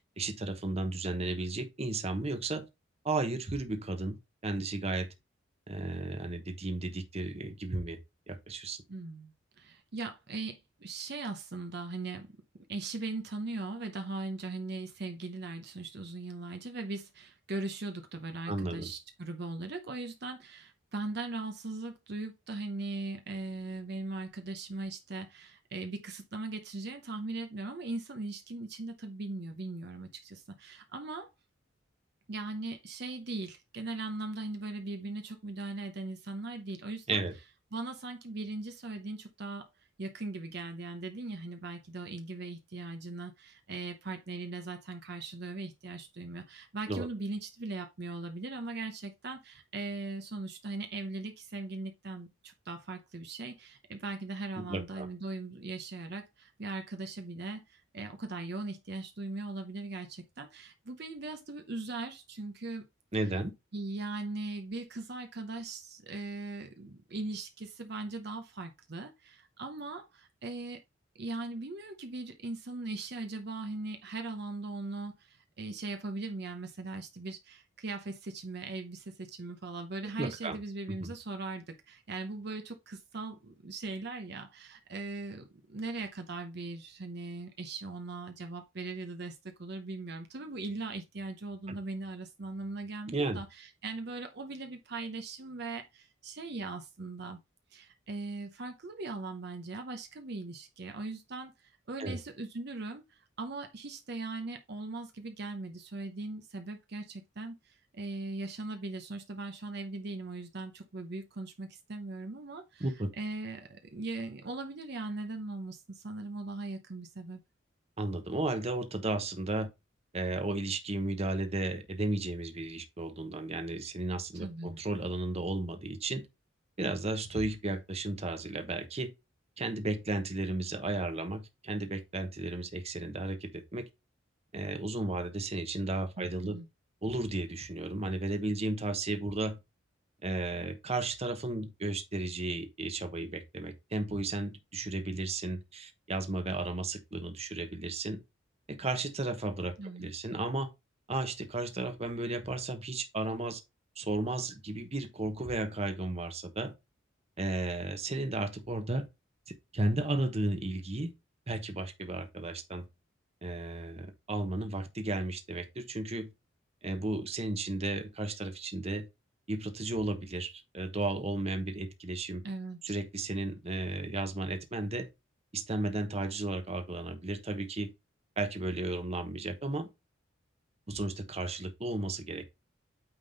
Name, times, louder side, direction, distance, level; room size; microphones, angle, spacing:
voice 1, 0.2-2.7 3.0-5.1 5.7-8.0 8.3-8.8 18.5-18.9 37.1-37.3 46.9-47.1 54.6-55.1 63.1-63.5 80.2-80.6 80.9-81.1 91.7-91.8 93.1-93.4 102.0-102.2 112.8-113.1 118.0-119.7 120.1-126.3 126.8-129.1 129.6-133.9 134.5-136.6 137.0-139.6 140.2-148.2 148.7-150.7 151.1-153.6 154.0-156.7 157.4-159.1 159.7-161.1 161.5-162.9 163.4-166.3 166.8-169.1 169.5-172.4 172.8-175.1 175.5-177.9 178.4-179.9 180.9-182.4, right 2 dB, 30° right, 1.0 m, -34 dB
voice 2, 8.9-12.4 12.7-31.3 32.3-37.2 37.7-39.7 40.0-62.9 63.7-70.8 71.1-97.4 97.7-112.9 113.2-117.4 124.3-124.8 136.2-136.7 149.8-150.1 172.4-172.9, right 3 dB, 55° right, 0.8 m, -39 dB
8.9 x 3.6 x 4.0 m
head